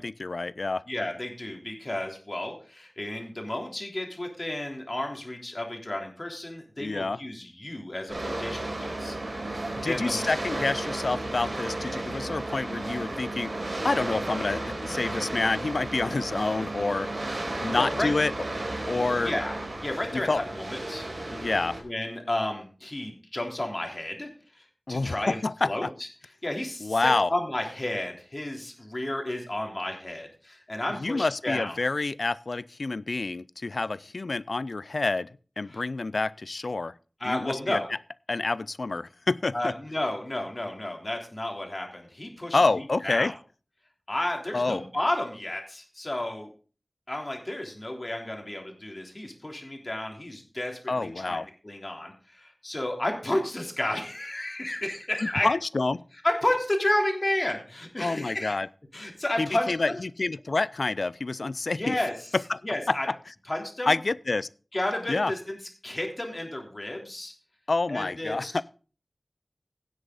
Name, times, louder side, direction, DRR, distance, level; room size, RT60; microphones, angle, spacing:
voice 1, 0.0-0.8 6.8-7.2 9.8-13.5 13.8-17.1 17.6-18.3 18.9-19.3 20.1-20.4 21.3-21.8 24.9-25.9 26.8-27.3 31.0-35.3 35.6-36.9 37.2-37.8 38.3-39.7 42.5-43.3 44.5-44.8 50.9-51.5 55.4-56.0 58.0-58.7 59.4-62.0 62.3-62.6 62.9-63.0 63.9-64.5 65.1-65.3 67.7-68.6, left 3 dB, 80° left, 19 dB, 0.4 m, -28 dB
voice 2, 0.9-9.2 9.9-10.2 17.7-18.1 19.2-21.1 21.8-24.3 24.6-25.9 26.4-31.7 35.7-35.8 37.2-37.9 39.5-42.6 43.0-43.3 44.1-46.5 47.1-55.5 56.2-58.5 58.9-60.0 61.7-62.1 62.6-63.1 63.5-64.0 64.7-65.6 65.8-67.3 67.9-68.6, left 1 dB, 40° left, 2 dB, 3.4 m, -32 dB
sound 1, 8.1-21.8, right 2 dB, 75° right, 4.2 m, -33 dB
17.0 x 7.9 x 3.9 m, 0.38 s
wide cardioid pair, 65°, 0 cm